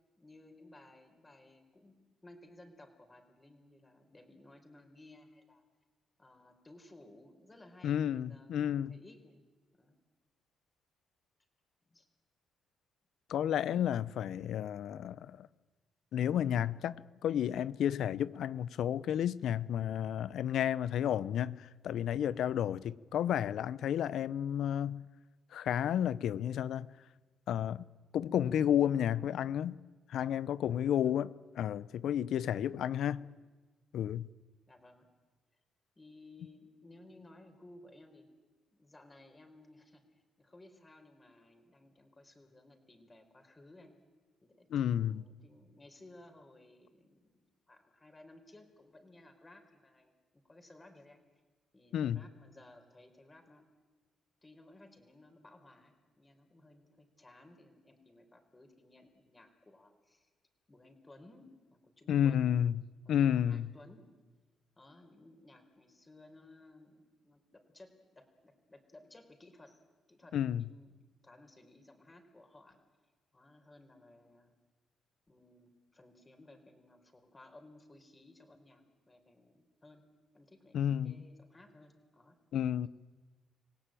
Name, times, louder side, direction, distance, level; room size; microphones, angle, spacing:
voice 1, 0.0-5.6 6.2-9.4 9.7-10.0 11.8-12.1 30.8-31.2 33.1-33.4 34.7-35.1 36.0-38.3 38.7-43.9 44.4-51.2 51.7-53.6 54.4-60.3 60.7-62.5 63.0-64.1 64.8-69.8 70.1-70.9 71.2-72.8 73.0-74.5 75.3-80.0 80.3-82.4, left 2 dB, 20° left, 4.5 m, -58 dB
voice 2, 7.8-8.9 13.3-15.5 16.1-25.0 25.5-26.9 27.5-27.8 28.1-29.7 30.1-33.2 33.9-34.3 44.7-45.2 51.9-52.2 62.1-62.7 63.1-63.7 70.3-70.6 80.7-81.2 82.5-82.9, left 10 dB, 75° left, 0.7 m, -31 dB
26.5 x 17.5 x 9.1 m
cardioid pair, 90°, 0 cm